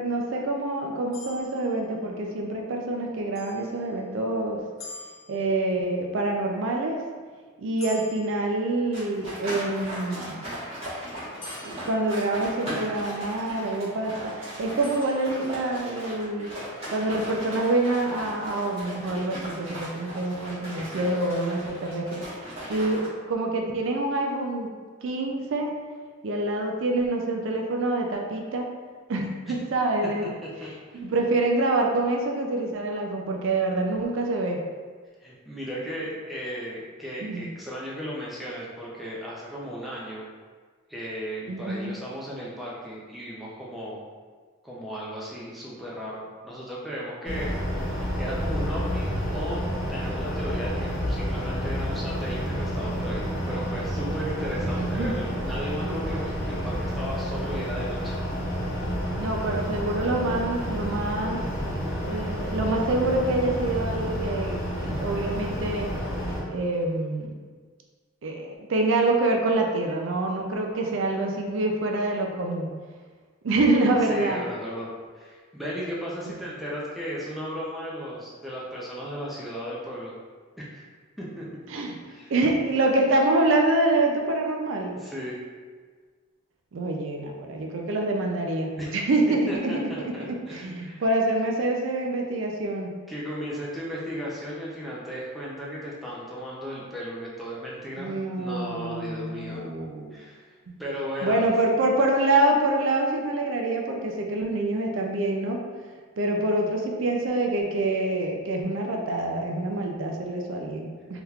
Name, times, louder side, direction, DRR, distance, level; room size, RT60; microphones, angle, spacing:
voice 1, 0.0-4.6 5.3-7.0 7.6-10.4 11.6-16.5 16.9-22.2 22.7-24.7 25.0-25.7 26.2-28.7 29.1-30.3 30.9-34.6 37.2-37.5 41.5-41.9 54.7-55.1 59.2-61.4 62.0-64.6 64.9-65.9 66.5-67.3 68.2-72.7 73.4-74.4 81.7-82.0 82.3-85.0 86.7-92.9 98.0-100.2 101.2-105.6 106.2-111.2, right 2 dB, 60° right, 1 dB, 0.4 m, -26 dB
sound 1, 1.1-2.5 3.4-4.3 4.8-6.0 7.8-9.3 11.4-13.0 14.8-16.0, left 3 dB, 90° left, 1.0 m, -46 dB
sound 2, 8.9-23.1, equal, 30° right, 1.2 m, -37 dB
voice 2, 30.6-31.0 35.2-40.3 40.9-44.0 44.6-58.2 74.1-80.1 80.6-80.8 81.2-81.5 82.0-82.3 85.0-85.4 88.8-89.0 89.5-91.0 93.1-99.6 100.1-100.4 100.8-101.4, equal, ahead, -6 dB, 0.5 m, -35 dB
sound 3, 47.2-66.4, equal, 40° left, 1.0 m, -30 dB
3.4 x 2.8 x 2.3 m, 1.5 s
head